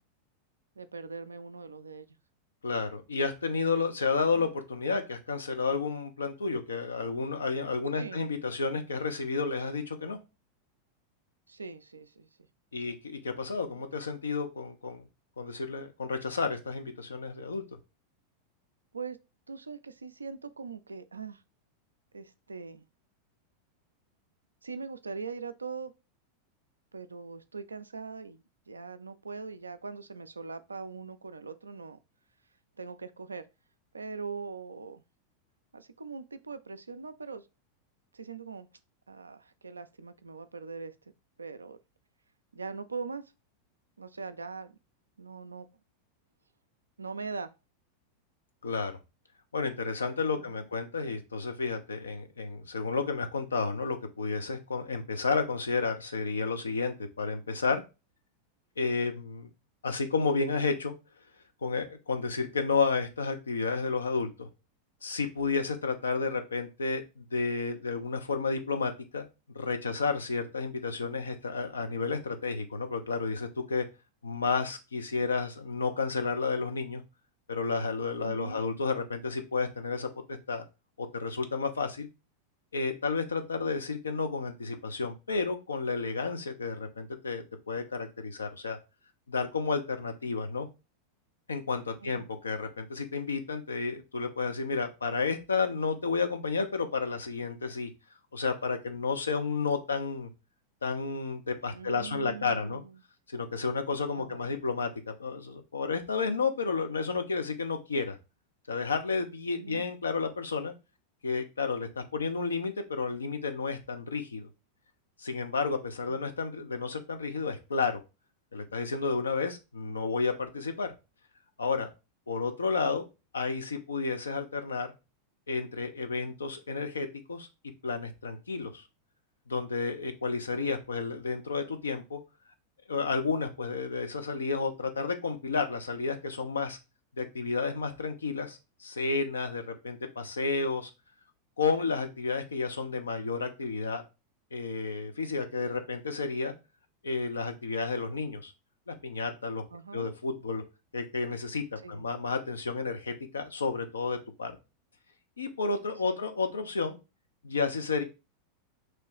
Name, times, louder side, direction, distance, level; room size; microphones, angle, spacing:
voice 1, 0.8-2.1 4.3-4.5 7.9-8.3 11.5-12.3 12.9-13.0 13.7-13.8 18.9-19.2 19.5-21.4 22.1-22.9 24.6-25.9 26.9-32.0 32.8-33.5 33.9-35.0 35.7-37.5 38.1-38.7 39.1-40.9 41.4-41.8 42.5-43.3 44.0-44.7 45.2-45.7 47.0-47.5 50.3-50.7 78.2-78.6 92.0-92.3 101.7-103.0 104.2-104.5 109.5-109.8 116.1-116.3 130.5-130.7 149.7-150.1 151.8-152.1 156.0-156.2, right 4 dB, 75° right, 0.3 m, -41 dB
voice 2, 2.6-10.2 12.7-15.0 15.4-17.6 48.6-48.9 49.5-57.8 58.8-59.5 59.8-60.9 61.6-64.5 65.0-69.3 69.5-73.8 74.2-77.0 77.5-80.6 81.0-82.1 82.7-88.8 89.3-90.7 91.5-97.9 98.3-100.3 100.8-102.8 103.3-104.9 105.2-108.2 108.7-110.7 111.2-114.5 115.2-118.0 118.5-120.9 121.6-121.9 122.3-123.0 123.3-124.9 125.5-127.5 127.8-128.8 129.5-132.2 132.9-136.8 137.2-140.9 141.6-144.0 144.5-146.5 147.0-148.5 148.9-149.6 149.9-150.6 150.9-154.5 155.4-157.0 157.4-158.0, left 4 dB, 75° left, 0.6 m, -31 dB
3.1 x 3.0 x 4.6 m
figure-of-eight pair, 90°, 0 cm